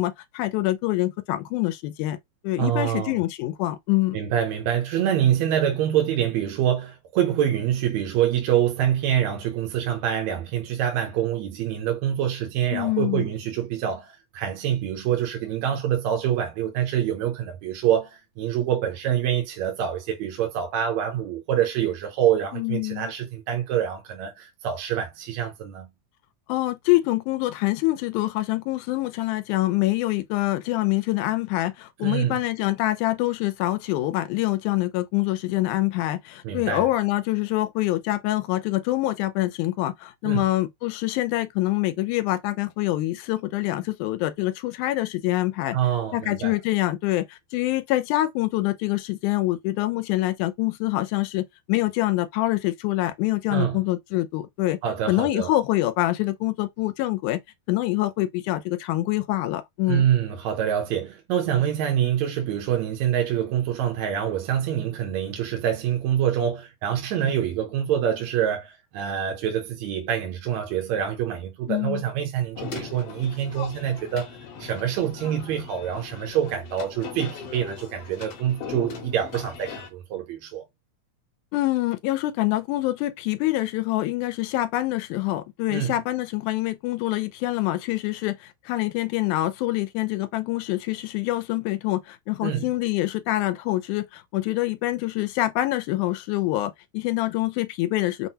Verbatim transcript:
么太多的个人可掌控的时间，对，一般是这哦。种情况，嗯。明白明白，就是那您现在的工作地点，比如说会不会允许，比如说一周三天，然后去公司上班，两天居家办公，以及您的工作时间，然后会不会嗯。允许就比较弹性？比如说就是跟您刚刚说的早九晚六，但是有没有可能，比如说您如果本身愿意起得早一些，比如说早八晚五，或者是有时候然后因为其他嗯。的事情耽搁了，然后可能早十晚七这样子呢？哦，这种工作弹性制度好像公司目前来讲没有一个这样明确的安排。我们一般嗯。来讲，大家都是早九晚六这样的一个工作时间的安排。对，偶明白。尔呢，就是说会有加班和这个周末加班的情况。那嗯。么不时现在可能每个月吧，大概会有一次或者两次左右的这个出差的时间安排，哦，大概就是明白。这样，对。至于在家工作的这个时间，我觉得目前来讲，公司好像是没有这样的 policy 出来，没有这样的工嗯。作制度，对。好的可能以好的。后会有吧，随着工作步入正轨，可能以后会比较这个常规化了，嗯。嗯，好的，了解。那我想问一下您，就是比如说您现在这个工作状态，然后我相信您肯定就是在新工作中，然后是能有一个工作的就是，呃，觉得自己扮演着重要角色，然后有满意度的。那我嗯。想问一下您，就比如说您一天中现在觉得什么时候精力最好，然后什么时候感到就是最疲惫呢？就感觉那工就一点儿不想再看工作了，比如说。嗯，要说感到工作最疲惫的时候，应该是下班的时候。对，下嗯。班的情况，因为工作了一天了嘛，确实是看了一天电脑，坐了一天这个办公室，确实是腰酸背痛，然后嗯。精力也是大大透支。我觉得一般就是下班的时候，是我一天当中最疲惫的时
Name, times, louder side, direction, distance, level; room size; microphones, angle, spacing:
voice 1, 0.0-2.2 2.4-4.2 12.7-13.3 22.5-23.1 26.5-45.8 46.1-54.8 55.1-57.4 57.7-60.0 71.7-72.0 81.5-98.3, left 17 dB, 85° left, 2.0 m, -25 dB
voice 2, 2.6-3.2 4.1-25.9 32.0-32.4 36.4-36.9 40.2-40.5 45.7-46.6 53.5-53.8 54.8-55.5 59.9-80.6 85.7-86.0 92.4-92.7, right 10 dB, 75° right, 1.8 m, -26 dB
sound 1, 72.6-79.9, left 7 dB, 65° left, 1.6 m, -39 dB
5.8 x 2.1 x 2.7 m
omnidirectional pair, 3.5 m